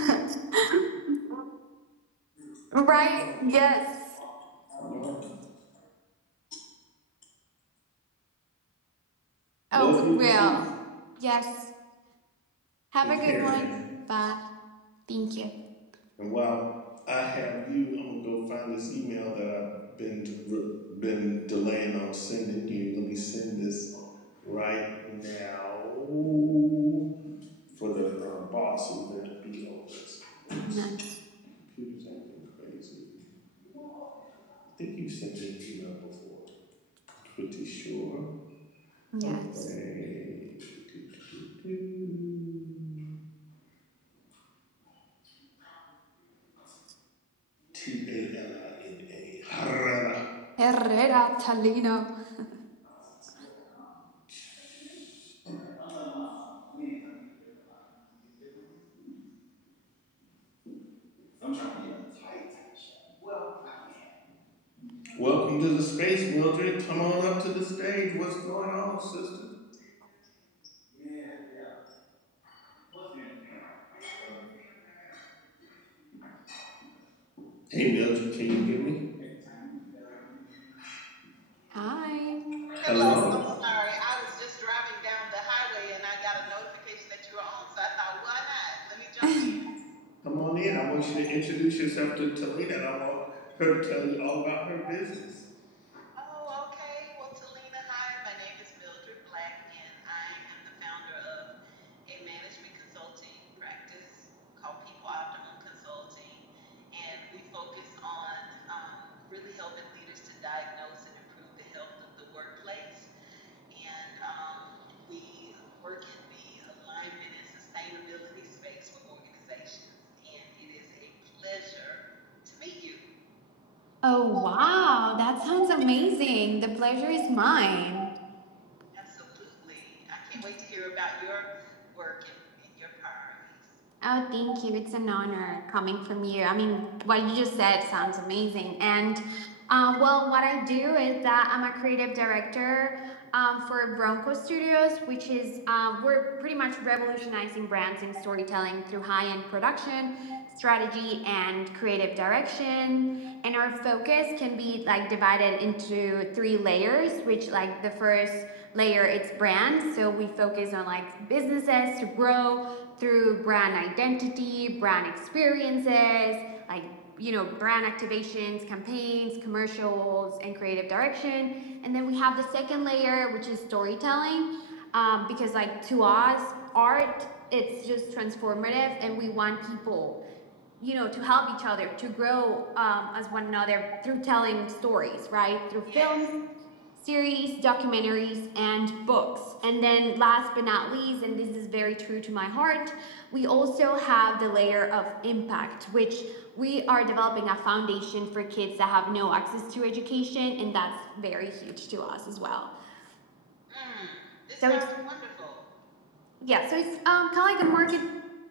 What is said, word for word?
Right? Yes. Oh, we will. Yes. Have a good one. Bye. Thank you. And while I have you, I'm gonna go find this email that I've been been delaying on sending you. Let me send this right now for the uh, boss who's going to be on this. Nice. Computer's acting crazy. I think you sent me an email before. Pretty sure. Yes. Okay. Do, do, do. T A L I N A. Herrera. Herrera Talino. Welcome to the space, Mildred. Come on up to the stage. What's going on, sister? Hey, Mildred, can you hear me? Hi. Hello. I'm sorry. I was just driving down the highway and I got a notification that you were on, so I thought, why not? Let me jump in. Come on in. I want you to introduce yourself to Talina, and I want her to tell you all about her business. Oh, okay. Well, Talina, hi. My name is Mildred Black, and I am the founder of a management consulting practice called People Optimum Consulting, and we focus on um, really helping leaders to diagnose and improve the health of the workplace. And um, we work in the alignment and sustainability space for organizations, and it is a pleasure to meet you. Oh, wow. That sounds amazing. The pleasure is mine. Absolutely. I can't wait to hear about your work and, and your priorities. Oh, thank you. It's an honor coming from you. I mean, what you just said sounds amazing. And, uh, well, what I do is that I'm a creative director um, for Bronco Studios, which is, um, we're pretty much revolutionizing brands in storytelling through high-end production, strategy, and creative direction. And our focus can be like divided into three layers, which like the first layer, it's brand. So we focus on like businesses to grow through brand identity, brand experiences, like, you know, brand activations, campaigns, commercials, and creative direction. And then we have the second layer, which is storytelling, um, because like to us, art, it's just transformative, and we want people, you know, to help each other, to grow um, as one another through telling stories, right? Through films, series, documentaries, and books. And then last but not least, and this is very true to my heart, we also have the layer of impact, which we are developing a foundation for kids that have no access to education, and that's very huge to us as well. Mm, this so sounds wonderful. Yeah, so it's um, kind of like a market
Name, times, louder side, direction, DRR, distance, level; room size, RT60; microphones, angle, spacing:
voice 1, 0.5-1.2 2.7-3.8 9.7-10.6 11.2-11.4 12.9-13.7 14.1-14.4 15.1-15.5 30.7-31.0 39.1-39.5 50.6-52.1 52.4-52.5 53.2-53.3 81.7-82.5 89.2-89.6 124.0-128.1 130.3-130.4 134.0-150.3 150.6-162.6 163.0-166.4 166.7-171.5 171.8-176.4 176.7-177.1 177.5-180.1 180.8-186.3 187.1-189.3 189.6-202.7 204.6-204.8 206.4-208.0, right 5 dB, 80° right, 9 dB, 0.6 m, -26 dB
voice 2, 4.2-5.2 9.7-10.6 13.0-13.7 16.2-16.6 17.1-20.6 20.9-24.1 24.4-27.3 27.8-30.9 31.8-33.1 33.7-36.4 37.4-38.3 39.2-43.2 45.6-45.8 46.6-46.8 47.7-50.3 52.8-54.0 54.3-57.3 57.7-57.8 58.4-58.5 59.0-59.1 60.7-60.8 61.4-64.2 64.8-69.5 69.8-69.9 70.9-71.8 72.4-72.6 72.9-75.3 75.6-75.8 76.1-76.7 77.4-81.1 81.7-81.9 82.7-83.4 90.2-93.2 93.6-95.3 95.9-96.0, equal, 40° left, -1 dB, 1.7 m, -32 dB
voice 3, 82.3-89.5 89.9-90.3 90.7-90.9 91.1-91.2 94.8-95.0 95.5-124.0 124.3-124.5 124.8-125.7 127.1-127.5 127.9-134.1 135.4-135.8 138.0-138.1 138.6-138.7 139.2-139.7 140.4-140.9 147.6-147.7 148.4-148.6 150.3-150.6 153.2-153.4 161.1-161.3 162.0-162.1 164.6-164.8 166.8-167.3 168.7-169.1 169.5-169.6 170.7-170.8 172.1-172.2 178.4-181.0 183.4-183.5 185.9-186.2 186.7-187.1 192.5-192.6 193.2-193.3 195.8-196.0 198.5-198.6 201.4-202.5 203.0-206.5, right 2 dB, 20° right, 3 dB, 0.6 m, -40 dB
11.0 x 5.4 x 3.8 m, 1.2 s
head